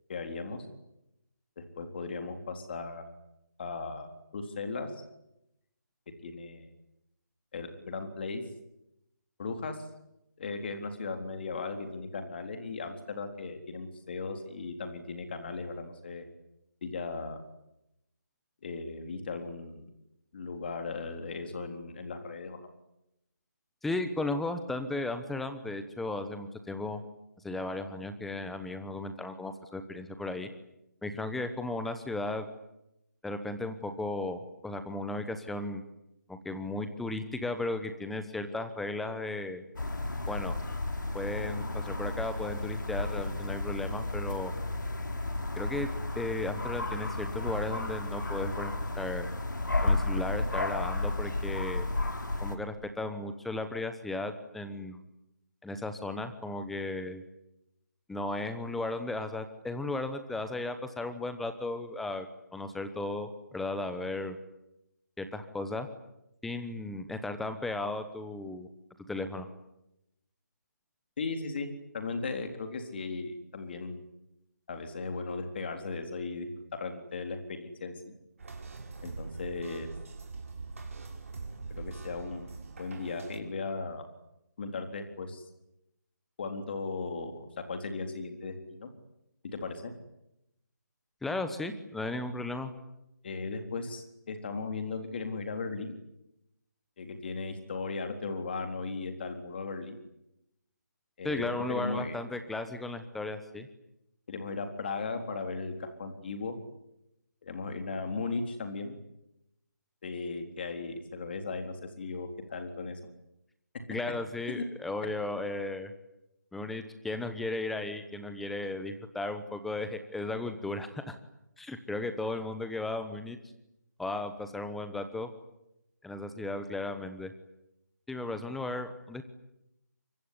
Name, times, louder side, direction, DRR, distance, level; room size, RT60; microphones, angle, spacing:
voice 1, 0.1-0.6 1.6-3.1 3.6-4.9 6.2-6.7 7.5-8.4 9.4-9.8 10.4-16.2 16.8-17.4 18.6-19.9 20.3-22.7 71.2-74.0 74.7-78.1 79.0-79.9 81.7-82.5 82.8-84.0 84.6-85.4 86.4-88.9 89.4-89.9 93.2-95.9 97.0-100.0 101.2-102.1 104.3-106.6 107.4-109.0 110.0-113.0 114.5-114.6, left 4 dB, 35° left, 6 dB, 3.9 m, -37 dB
voice 2, 23.8-27.0 27.4-30.5 31.0-32.5 33.2-35.8 36.3-39.6 40.3-40.5 41.1-44.5 45.6-45.9 46.2-49.3 49.8-51.9 52.4-55.0 55.6-57.2 58.1-62.3 62.5-64.4 65.2-65.9 66.4-68.7 69.1-69.5 91.2-92.7 101.2-103.7 113.9-115.9 116.5-121.2 121.6-123.4 124.0-125.3 126.0-127.3 128.1-129.2, left 2 dB, ahead, 9 dB, 1.0 m, -35 dB
sound 1, 39.8-52.6, left 2 dB, 80° left, 4.2 m, -33 dB
sound 2, 78.4-83.4, right 4 dB, 45° right, 5.2 m, -42 dB
25.5 x 23.5 x 9.7 m, 0.86 s
figure-of-eight pair, 165°, 10 cm